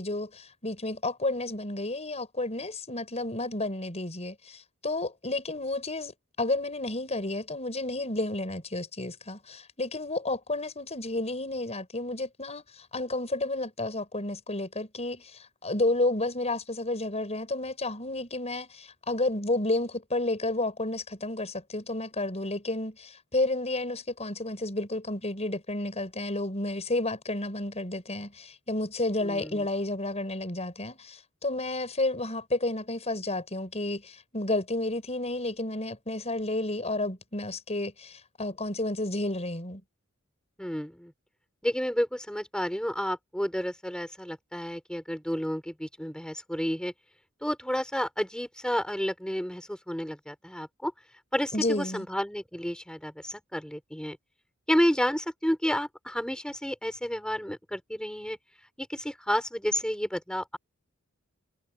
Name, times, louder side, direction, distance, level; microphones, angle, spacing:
voice 1, 0.0-12.6 12.9-39.8 51.5-52.0, left 2 dB, 30° left, 6.6 m, -31 dB
voice 2, 29.2-29.7 40.6-41.1 41.6-46.9 47.4-50.9 51.3-54.2 54.7-58.4 58.8-60.6, equal, 5° left, 5.8 m, -31 dB
head